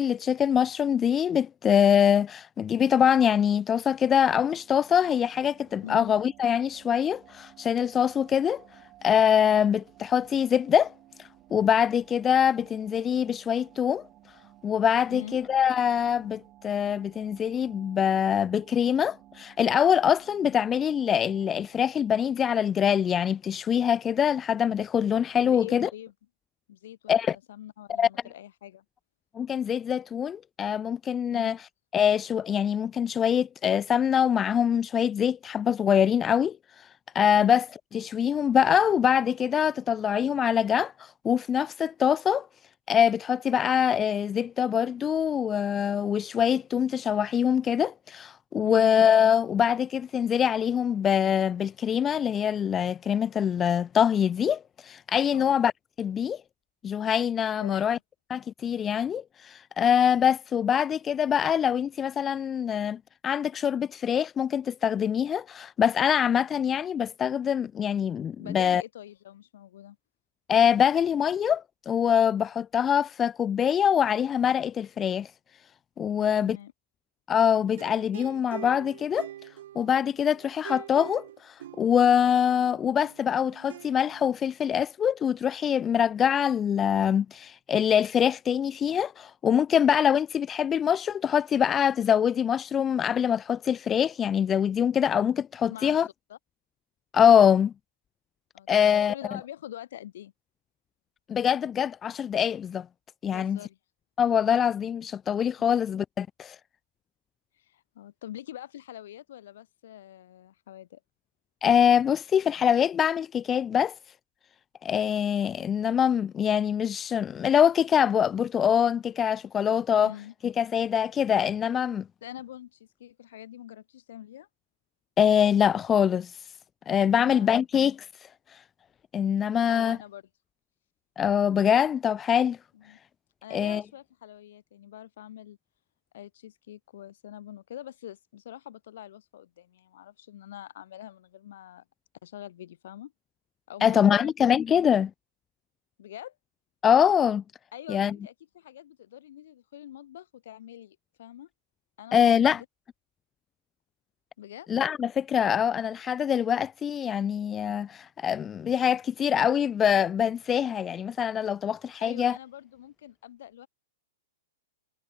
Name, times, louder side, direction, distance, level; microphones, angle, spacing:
voice 1, 0.0-8.6 9.0-10.9 11.2-14.0 14.6-25.9 27.1-27.4 28.0-28.1 29.3-31.6 31.9-36.9 37.1-37.7 37.9-42.5 42.9-55.7 56.0-56.4 56.8-58.0 58.3-68.8 70.5-75.3 76.0-76.6 77.3-79.3 79.8-96.1 97.1-97.7 98.7-99.1 101.3-102.9 103.2-103.6 104.2-106.6 111.6-113.9 114.8-120.1 120.4-122.0 125.2-126.4 126.9-128.1 128.5-128.6 129.1-130.0 131.2-132.6 133.5-133.8 143.8-145.1 146.8-147.4 147.9-148.1 152.1-152.6 154.7-162.4, left 8 dB, 20° left, 0.3 m, -24 dB
sound 1, 3.7-22.6, right 15 dB, 30° right, 3.4 m, -56 dB
voice 2, 5.8-6.1 15.1-15.4 25.4-26.1 26.7-28.8 31.3-31.6 37.4-37.6 48.6-48.9 55.3-55.6 57.6-58.0 68.4-70.0 76.2-76.7 95.7-96.0 96.3-96.4 98.5-100.3 103.3-103.8 105.6-105.8 107.6-111.0 119.9-120.3 122.2-124.5 127.1-127.5 129.6-130.2 132.7-133.0 133.4-135.6 136.1-141.8 142.2-143.1 143.7-144.3 146.0-146.3 147.7-151.5 152.0-152.7 154.4-154.7 162.0-163.7, left 12 dB, 65° left, 5.2 m, -44 dB
sound 2, 77.6-84.3, right 12 dB, 65° right, 3.7 m, -44 dB
hypercardioid pair, 135°, 0 cm